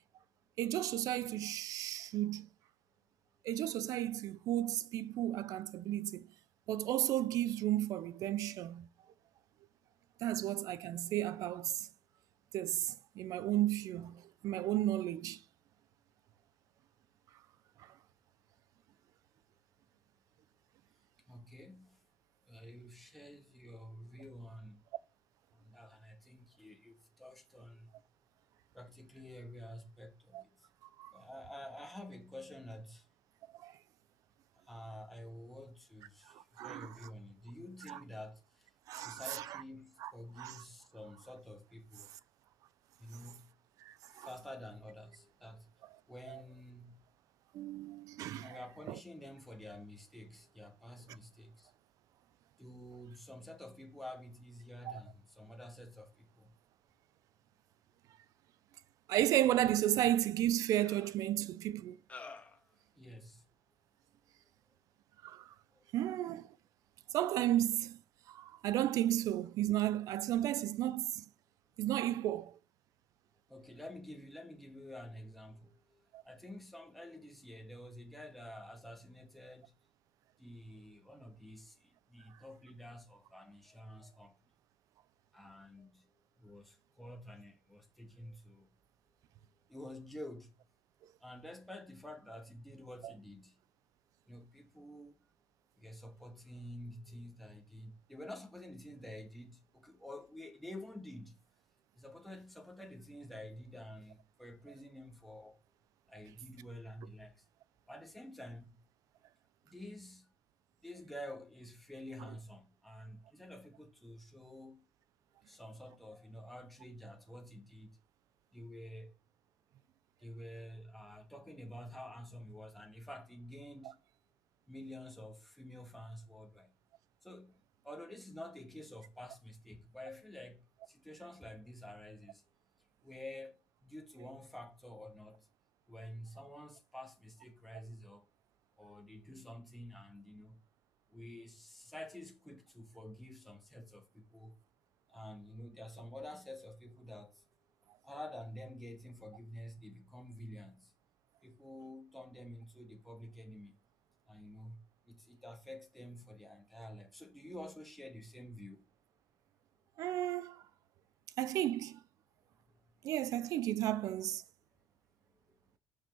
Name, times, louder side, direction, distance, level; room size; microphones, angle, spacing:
voice 1, 0.6-2.5 3.4-6.3 6.7-8.9 10.2-11.9 12.5-15.4 17.8-17.9 30.3-30.4 31.0-31.1 33.6-33.7 36.3-36.9 37.9-38.0 38.9-39.6 40.0-40.1 40.4-40.6 43.8-44.3 46.3-46.4 47.5-48.6 48.9-49.0 54.9-55.0 59.1-62.0 65.2-65.5 65.9-66.5 67.1-68.0 68.3-71.2 71.8-72.5 76.1-76.2 93.0-93.1 160.0-160.6 161.4-162.0 163.0-164.4, right 13 dB, 70° right, 0.5 m, -33 dB
voice 2, 21.3-22.0 22.5-24.9 25.5-27.9 28.7-30.7 31.1-33.1 34.7-42.1 43.0-43.5 44.2-45.7 46.1-47.0 48.4-51.7 52.6-56.5 62.9-63.4 65.7-65.8 73.5-79.7 80.4-84.3 85.3-86.1 86.4-88.7 89.7-90.5 91.2-93.6 94.3-95.1 95.8-101.4 101.9-105.6 106.1-107.4 107.9-108.8 109.6-110.3 110.8-114.8 115.4-118.0 118.5-119.1 120.2-124.0 124.7-126.7 127.2-132.4 133.0-133.5 133.8-135.4 135.9-138.2 138.8-140.5 141.1-144.6 145.1-147.4 148.0-150.9 151.4-153.7 154.3-158.8, left 1 dB, ahead, 2.3 m, -50 dB
sound 1, 59.8-59.9 60.7-61.1 62.1-62.6, left 4 dB, 25° left, 1.7 m, -49 dB
6.5 x 6.2 x 7.0 m
cardioid pair, 115°, 6 cm